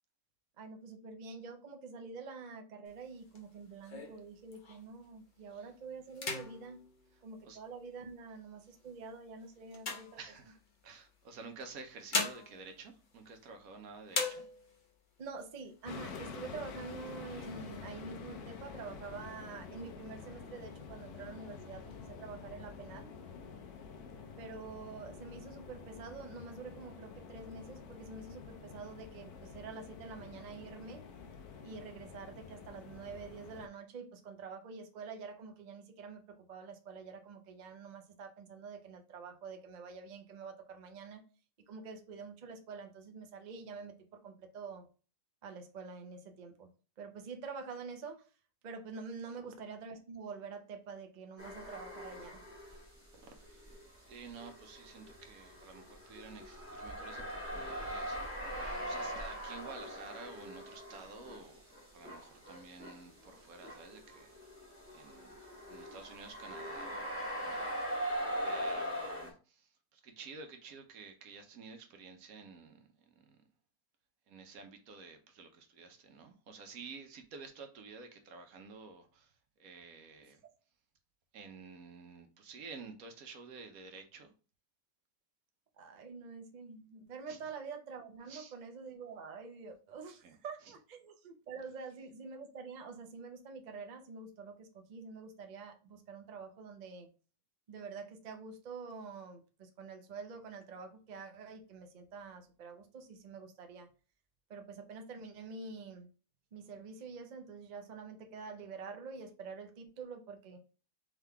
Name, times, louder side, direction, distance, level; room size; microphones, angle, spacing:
voice 1, 0.6-6.8 7.2-10.2 15.2-23.1 24.4-31.0 31.6-41.2 41.7-44.9 45.4-46.7 47.0-48.3 48.6-52.4 85.8-97.1 97.7-103.9 104.5-106.1 106.5-110.6, right 4 dB, 50° right, 0.5 m, -47 dB
sound 1, 2.9-5.0 5.5-5.7 6.1-8.0 8.7-10.8 11.7-13.7 14.1-14.9 15.4-15.5 15.8-16.4 16.9-17.8, left 3 dB, 40° left, 0.8 m, -41 dB
voice 2, 10.2-14.4 24.1-24.2 53.2-53.7 54.1-64.3 64.9-67.1 67.4-67.9 68.4-73.4 74.3-80.4 81.3-84.3 87.3-87.4 88.3-88.5 90.1-90.4, right 4 dB, 75° right, 1.2 m, -51 dB
sound 2, 15.9-33.7, left 5 dB, 85° left, 1.1 m, -48 dB
sound 3, 51.4-52.9 53.2-69.3, equal, 10° right, 1.6 m, -41 dB
3.7 x 3.6 x 3.3 m
omnidirectional pair, 1.6 m